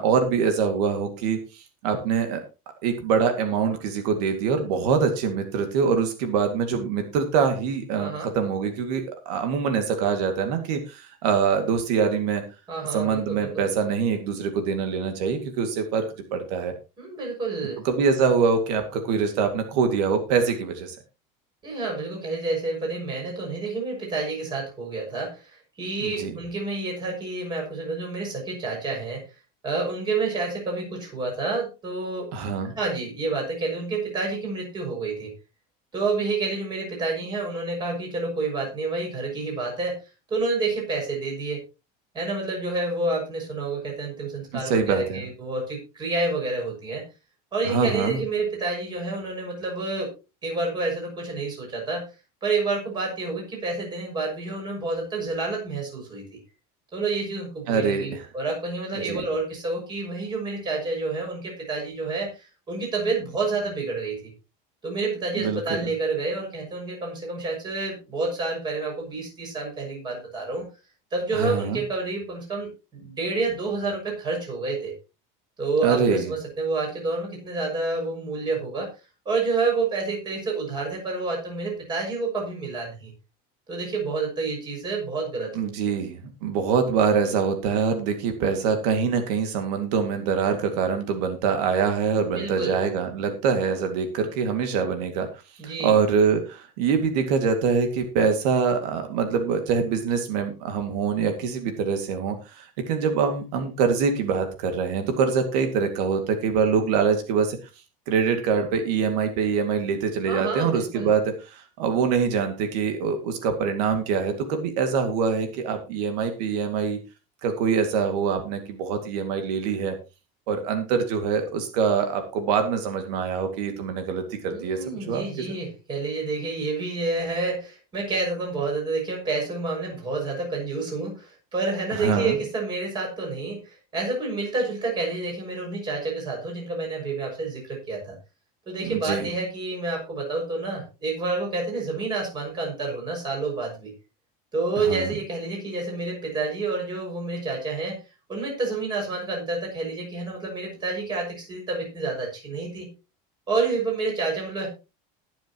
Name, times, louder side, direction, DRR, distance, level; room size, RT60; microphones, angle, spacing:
voice 1, 0.0-2.4 2.8-12.4 12.9-16.0 16.3-16.7 17.8-21.0 26.0-26.3 32.3-32.7 44.6-45.2 47.6-48.2 57.7-58.3 58.9-59.2 65.4-65.9 71.4-71.8 75.8-76.2 85.5-95.3 95.8-107.6 108.1-117.0 117.4-120.0 120.5-124.8 125.1-125.6 132.0-132.4 138.8-139.3 144.9-145.2, right 6 dB, 80° right, 6 dB, 2.3 m, -24 dB
voice 2, 7.9-8.3 12.7-13.7 17.0-17.8 21.6-29.2 29.6-32.3 32.6-35.3 35.9-40.0 40.3-41.6 42.1-47.0 47.5-50.1 50.4-52.0 52.4-56.2 56.9-64.3 64.8-70.6 71.1-74.9 75.6-78.9 79.2-83.1 83.7-85.9 92.1-92.8 95.6-96.0 110.3-111.1 124.5-138.1 138.7-143.9 144.5-148.0 148.3-152.9 153.5-154.7, right 3 dB, 20° right, 0 dB, 6.5 m, -29 dB
21.0 x 7.3 x 3.0 m, 0.29 s
cardioid pair, 175°, 20 cm